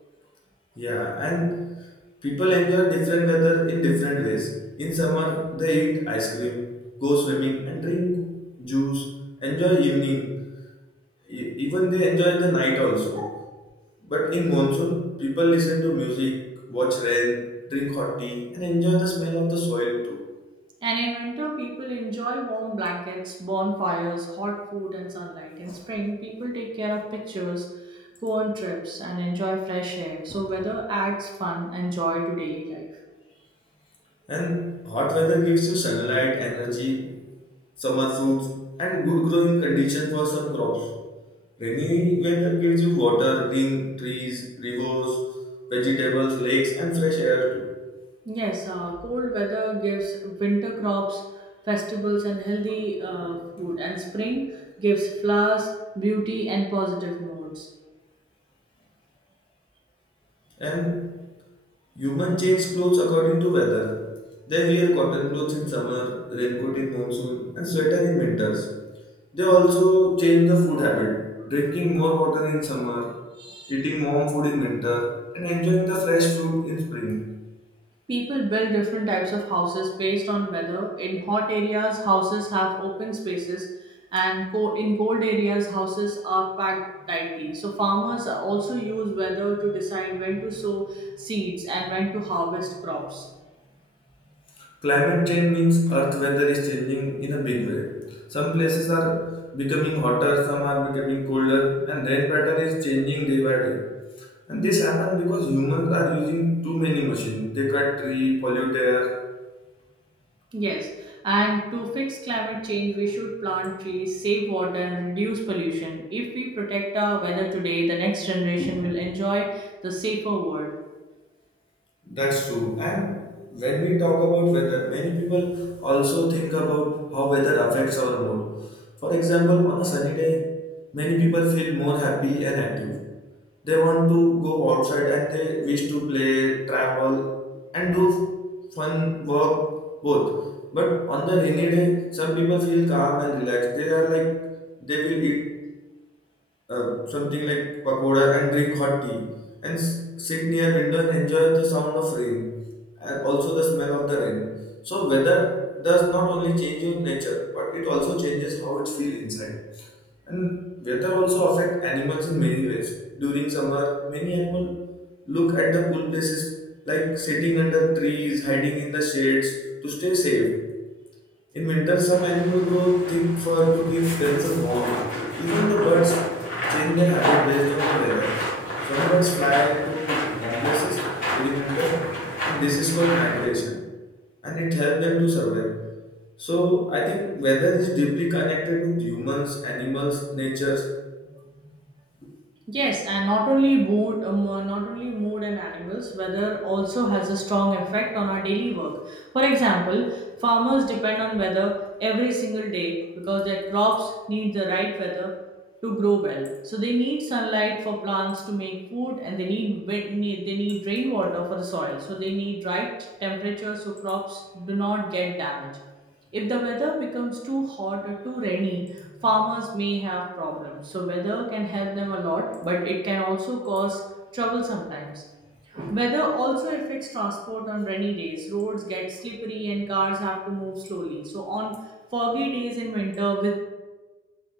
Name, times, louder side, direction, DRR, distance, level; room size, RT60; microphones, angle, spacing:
voice 1, 0.8-1.7 2.2-6.8 7.0-9.1 9.4-10.4 11.3-13.2 14.0-20.2 25.6-25.8 34.3-37.2 37.8-40.9 41.6-45.2 45.7-47.7 60.6-61.2 62.0-64.1 64.5-68.7 69.3-73.2 73.7-77.3 94.8-103.8 104.5-109.2 122.1-128.5 129.0-130.5 130.9-133.0 133.6-137.4 137.7-138.4 138.8-139.7 140.0-140.5 140.7-144.4 144.8-145.4 146.7-149.3 149.6-152.7 153.0-154.6 154.8-159.9 160.3-164.7 165.3-166.5 166.9-169.6 169.8-170.6 171.5-175.1 175.3-176.3 176.7-178.4 178.8-181.0 181.3-182.1 182.4-183.8 184.4-185.9 186.4-190.9, equal, 30° left, -2 dB, 0.6 m, -23 dB
voice 2, 20.8-32.9 48.3-51.2 51.7-55.7 56.0-57.7 73.4-73.8 78.1-83.7 84.1-86.8 87.1-93.3 110.5-120.7 176.6-176.7 191.3-191.4 192.7-201.7 202.0-205.3 205.8-212.9 213.2-215.7 216.3-224.0 224.3-225.2 225.7-231.8 232.1-233.5, right 1 dB, 25° right, -1 dB, 0.3 m, -26 dB
sound 1, 172.1-183.5, equal, 50° left, 1.1 m, -28 dB
2.9 x 2.4 x 3.4 m, 1.2 s
head